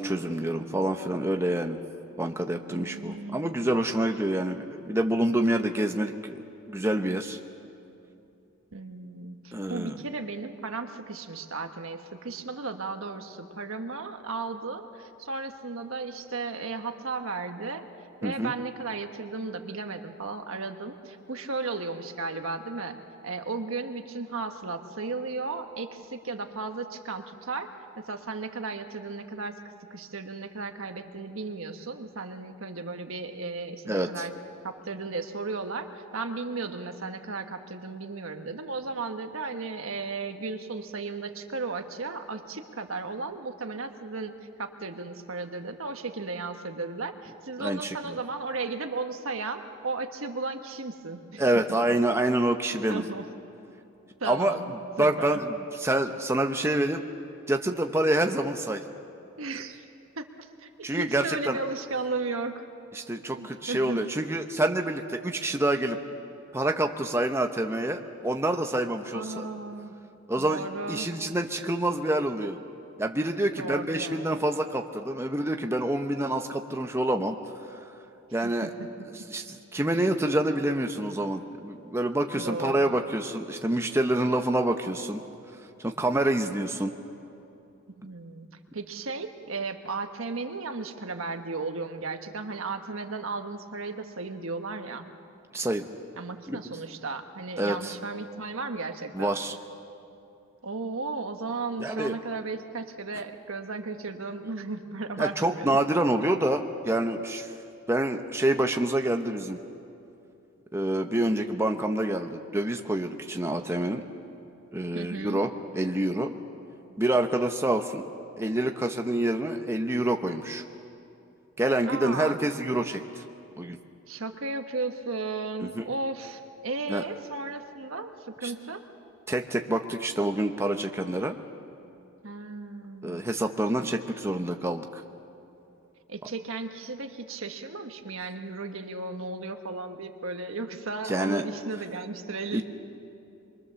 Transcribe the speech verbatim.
çözümlüyorum falan filan öyle yani. Bankada yaptığım iş bu. Ama güzel hoşuma gidiyor yani. Bir de bulunduğum yerde gezmelik güzel bir yer. Hımm. Bu bir Ee, kere benim param sıkışmıştı A T M'ye. Sıkışmadı da daha doğrusu paramı aldı. Sonrasında da, işte, eee, hata verdi hı ve hı. ben ne kadar yatırdığımı da bilemedim falan, aradım. Bu şöyle oluyormuş galiba, değil mi? Eee, o gün bütün hasılat sayılıyor. Eksik ya da fazla çıkan tutar mesela sen ne kadar yatırdın, ne kadar sıkı sıkıştırdın, ne kadar kaybettiğini bilmiyorsun. Senden ilk önce böyle bir, eee, işte, ne kadar Evet. kaptırdın diye soruyorlar. Ben bilmiyordum mesela ne kadar kaptırdığımı bilmiyorum dedim. O zaman dedi hani e, gün sonu sayımda çıkar o açığa. Açık kadar olan muhtemelen sizin kaptırdığınız paradır dedi. O şekilde yansır dediler. Siz Aynı onu sen o şekilde. zaman oraya gidip onu sayan o açığı bulan kişi misin? Evet, aynı aynen o kişi benim. Tamam. Ama Tamam. bak ben Süper. sen, sana bir şey vereyim. Yatırdığın parayı her zaman say. Çünkü Hiç öyle gerçekten bir alışkanlığım yok. işte çok kötü şey oluyor. Çünkü seninle birlikte üç kişi daha gelip para kaptırsa aynı A T M'ye, onlar da saymamış olsa, Aa, o zaman doğru. işin içinden çıkılmaz bir hal oluyor. Ya biri diyor ki ben beş Doğru. binden fazla kaptırdım. Öbürü diyor ki ben on binden az kaptırmış olamam. Yani işte kime ne yatıracağını bilemiyorsun o zaman. Böyle bakıyorsun, paraya Doğru. bakıyorsun, işte müşterilerin lafına bakıyorsun. Sonra kamera izliyorsun. Hımm. Peki şey, eee, A T M'nin yanlış para verdiği oluyor mu gerçekten? Hani A T M'den aldığınız parayı da sayın diyorlar ya. Sayın. Ya makine sonuçta. Hani yanlış Evet, verme ihtimali var mı gerçekten? var. Oo, o zaman şu Yani ana kadar belki kaç kere gözden kaçırdığım para ya vardır çok benim. nadiren oluyor da yani ş- ben şey başımıza geldi bizim. Ee, bir önceki bankamda geldi. Döviz koyuyorduk içine A T M'nin. Hı Ee, hı. Euro, elli euro. Bir arkadaş sağ olsun ellilik kasetin yerine elli euro koymuş. Gelen giden Aa, herkes euro çekti o gün. şaka Hı yapıyorsun. hı. Of. Ya, E sonrasında işte sıkıntı? tek tek baktık işte o gün para çekenlere. Ha. Ee, hesaplarından çekmek zorunda kaldık. E çeken kişi de hiç şaşırmamış mı yani euro geliyor ne oluyor falan deyip böyle yoksa Yani onun işine de gelmiştir eli.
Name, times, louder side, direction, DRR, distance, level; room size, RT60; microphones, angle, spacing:
voice 1, 0.0-1.8 2.2-6.4 6.7-7.4 9.5-9.9 18.2-18.5 33.9-34.2 47.6-48.2 51.4-53.0 54.2-54.6 55.0-57.0 57.5-58.8 60.8-61.6 62.9-66.0 66.5-69.5 70.3-72.6 73.0-77.4 77.7-77.8 78.3-78.7 79.3-85.2 85.8-86.9 95.5-95.9 96.5-96.6 97.6-98.0 99.1-99.6 101.8-102.1 105.2-107.5 107.9-109.6 110.7-114.0 114.7-116.3 117.0-118.1 118.4-120.6 121.6-123.2 123.6-123.8 125.6-125.9 126.9-127.0 128.4-128.5 129.3-131.4 133.0-134.9 141.0-141.4 142.5-142.6, right 1 dB, 10° right, 4 dB, 0.8 m, -27 dB
voice 2, 2.7-3.5 8.7-17.8 18.2-22.9 23.2-27.7 28.0-29.6 29.9-34.3 34.6-35.9 36.1-44.3 44.6-51.4 52.9-53.2 54.2-55.4 59.4-59.8 60.2-62.7 63.4-64.0 69.1-69.9 70.4-71.1 73.6-74.4 78.3-78.9 79.9-80.1 82.3-83.0 87.9-88.5 88.7-95.0 96.2-99.3 100.6-105.8 106.2-106.3 114.9-115.4 121.9-122.4 124.1-128.8 132.2-133.2 136.1-142.6, right 3 dB, 80° right, 6 dB, 1.3 m, -35 dB
25.0 x 23.0 x 6.9 m, 2.7 s
head